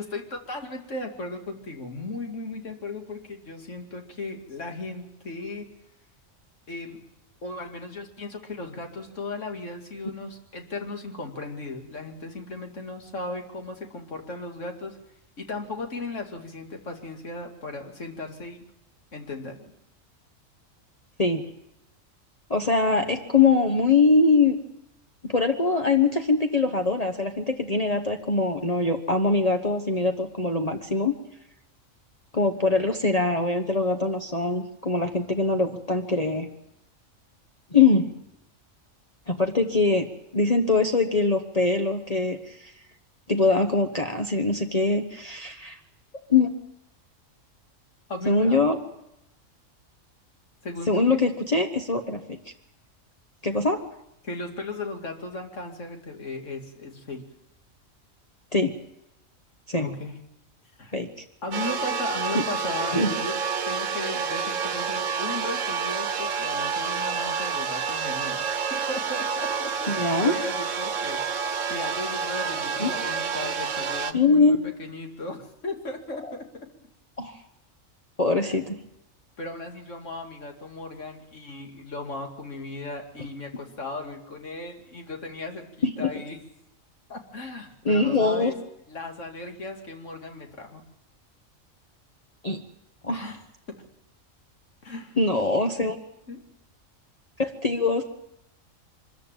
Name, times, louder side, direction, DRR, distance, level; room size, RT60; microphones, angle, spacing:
voice 1, 0.0-5.7 6.7-7.0 7.4-15.0 15.4-18.6 19.1-19.7 48.1-48.6 50.6-51.1 54.2-57.2 59.7-60.2 60.8-60.9 61.4-63.3 63.6-68.4 68.7-71.2 71.7-76.7 78.5-78.6 79.4-86.4 87.1-88.5 88.9-90.8 93.1-93.4 94.8-95.1 96.3-96.4, left 2 dB, 65° left, 3 dB, 2.8 m, -36 dB
voice 2, 22.5-24.6 25.2-31.2 32.3-36.5 37.7-38.1 39.3-42.7 43.3-45.8 46.3-46.5 48.3-48.8 50.9-52.4 53.4-53.8 58.5-58.7 59.7-59.9 60.9-61.1 62.3-62.4 62.9-63.1 69.9-70.3 72.8-72.9 74.1-74.6 76.2-76.3 77.2-77.4 78.2-78.8 85.8-86.1 87.8-88.5 92.4-92.6 93.0-93.3 95.2-96.0 97.4-98.0, left 3 dB, 30° left, 3 dB, 1.2 m, -23 dB
sound 1, 61.5-74.1, right 6 dB, 70° right, 1.5 m, -29 dB
24.5 x 14.5 x 9.0 m, 0.84 s
omnidirectional pair, 1.4 m